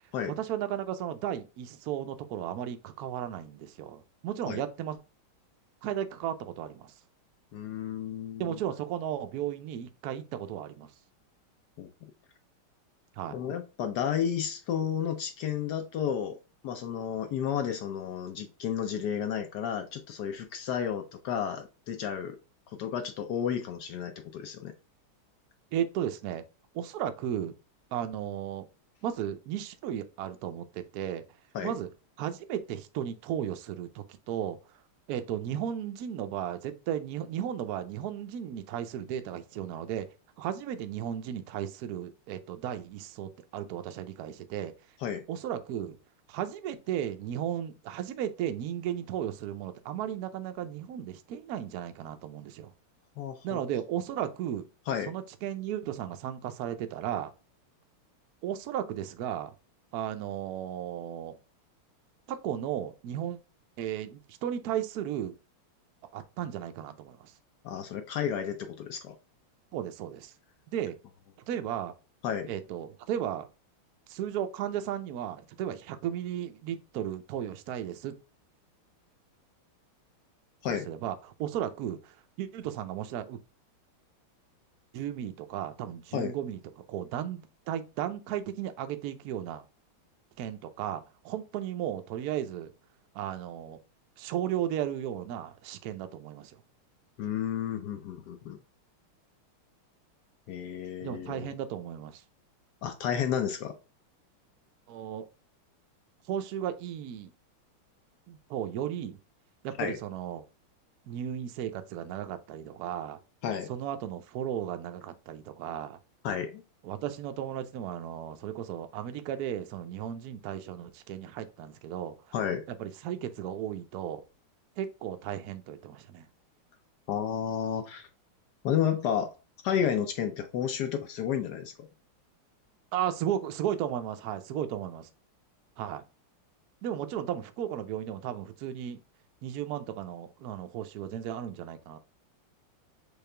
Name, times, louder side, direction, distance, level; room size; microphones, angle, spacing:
voice 1, 0.3-5.0 5.8-6.9 8.4-10.9 13.2-13.4 25.7-26.4 26.7-27.5 27.9-28.6 29.0-31.2 31.6-31.9 32.2-34.6 35.1-40.1 40.4-44.7 45.3-46.0 46.3-52.7 53.4-54.6 55.1-57.3 58.4-59.5 59.9-61.4 62.3-63.4 63.8-65.3 66.1-67.3 69.7-70.3 70.7-71.0 71.5-71.9 72.5-73.5 74.1-78.1 80.7-83.4 84.9-89.6 90.4-92.7 93.1-93.8 94.2-96.6 101.0-102.2 104.9-105.2 106.3-107.3 108.3-109.2 109.6-110.4 111.1-113.2 113.7-116.0 116.8-122.1 122.7-124.2 124.8-126.3 132.9-135.1 135.8-136.0 136.8-139.0 139.4-142.0, right 10 dB, 90° right, 0.8 m, -35 dB
voice 2, 7.5-8.6 11.8-11.9 13.3-16.4 16.6-22.4 22.8-24.7 31.5-31.7 45.0-45.2 53.2-53.6 54.9-55.1 67.6-69.1 72.2-72.5 80.6-80.9 86.1-86.3 97.2-98.6 100.5-101.5 102.8-103.7 109.8-110.0 113.4-113.7 116.2-116.6 122.3-122.6 127.1-128.1 128.6-129.3 129.6-131.9, left 8 dB, 70° left, 1.0 m, -32 dB
6.6 x 2.4 x 3.2 m
omnidirectional pair, 2.3 m